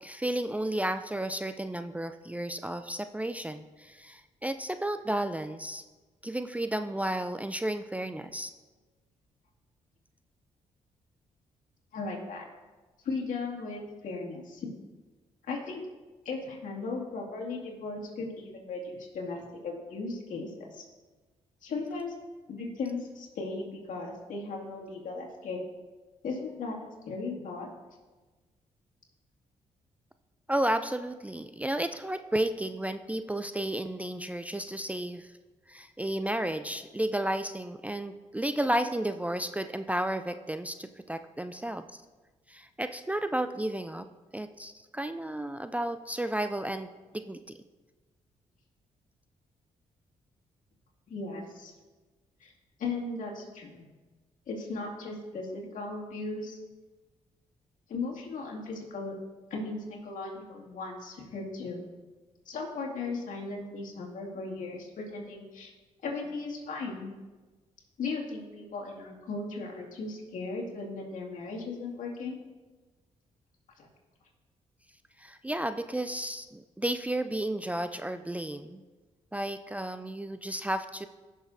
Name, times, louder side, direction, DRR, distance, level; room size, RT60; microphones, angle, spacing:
voice 1, 0.0-5.8 6.2-8.5 30.5-35.3 35.7-42.0 42.5-44.1 44.3-46.9 47.1-47.4 75.2-78.8 79.3-81.1, right 1 dB, 10° right, 9 dB, 0.4 m, -32 dB
voice 2, 11.9-12.5 13.0-14.7 15.4-15.9 16.3-20.8 21.6-22.1 22.5-25.6 26.2-26.8 27.1-27.7 51.1-51.7 52.4-52.5 52.8-53.9 54.5-56.6 57.9-59.2 59.5-61.8 62.5-65.7 66.0-67.1 68.0-72.3 73.8-73.9, left 3 dB, 65° left, -1 dB, 2.2 m, -37 dB
16.0 x 6.3 x 2.7 m, 1.3 s
supercardioid pair, 60°, 14 cm